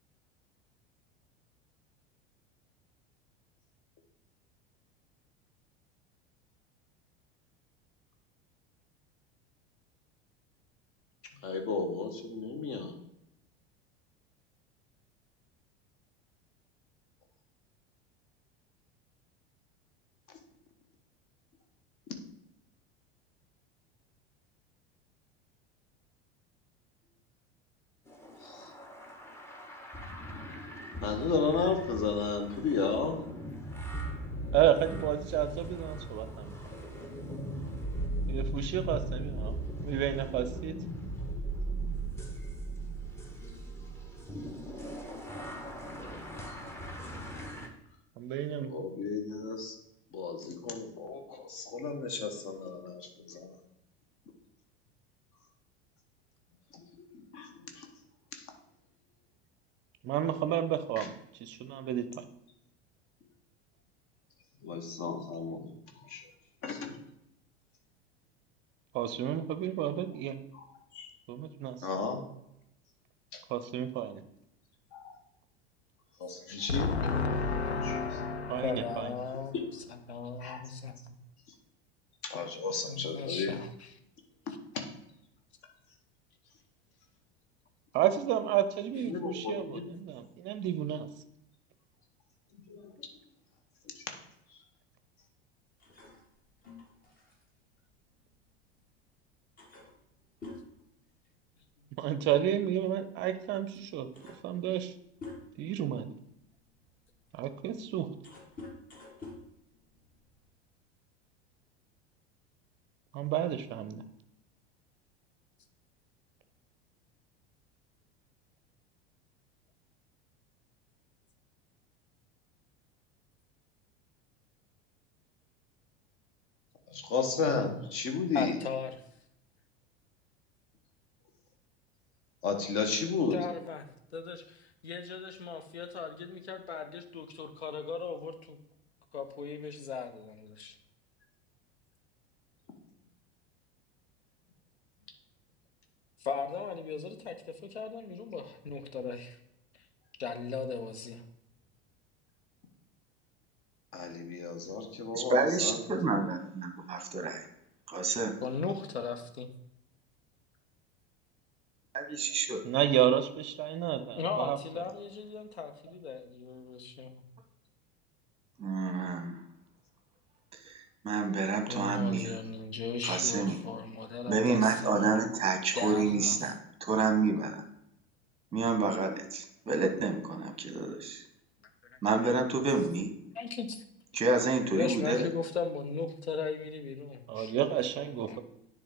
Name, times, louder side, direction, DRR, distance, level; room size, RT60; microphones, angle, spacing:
voice 1, 11.4-12.9 28.4-28.7 31.0-33.2 38.3-38.4 48.7-49.7 50.1-53.6 57.0-57.5 57.8-57.9 58.3-58.4 61.0-61.1 64.6-65.7 66.0-66.3 66.6-67.0 70.5-70.6 70.9-71.1 71.8-72.2 73.3-73.4 74.9-75.1 76.2-76.9 77.8-78.0 79.5-79.6 80.4-80.6 82.2-83.5 84.7-84.8 89.1-89.9 92.7-93.1 126.9-128.5 132.4-133.4 153.9-155.8, left 5 dB, 45° left, 5 dB, 1.2 m, -33 dB
sound 1, 28.1-47.7, right 1 dB, 10° left, 0.9 m, -38 dB
voice 2, 34.5-36.5 38.3-39.6 39.8-40.7 48.2-48.7 60.0-61.1 61.4-62.2 68.9-70.4 71.3-71.9 73.5-74.2 78.5-79.1 87.9-91.1 102.0-104.1 104.4-104.9 105.6-106.1 107.3-108.1 113.1-114.0 162.6-164.6 187.3-188.4, right 11 dB, 35° right, 11 dB, 0.6 m, -31 dB
voice 3, 76.7-81.2 82.9-83.9 127.5-127.7 128.3-129.0 133.3-133.9 134.1-138.6 139.1-140.8 146.2-149.4 150.2-151.2 158.4-159.5 162.2-162.4 164.2-167.2 171.7-175.1 175.7-176.5 181.9-182.0 183.3-183.8 184.7-188.4, left 5 dB, 75° left, 9 dB, 0.7 m, -37 dB
sound 2, 95.8-98.8 99.1-99.2 99.6-101.7 102.0-102.3 103.3-103.4 103.8-105.8 106.4-110.5, left 2 dB, 25° left, 1.5 m, -49 dB
voice 4, 155.1-157.4 157.9-158.3 161.9-162.6 168.6-169.4 170.6-172.3 173.0-173.6 174.3-176.5 176.8-177.6 178.5-181.2 182.0-183.1 184.1-185.3, right 3 dB, 20° right, 6 dB, 1.0 m, -29 dB
9.8 x 3.5 x 3.8 m, 0.77 s
figure-of-eight pair, 80°, 33 cm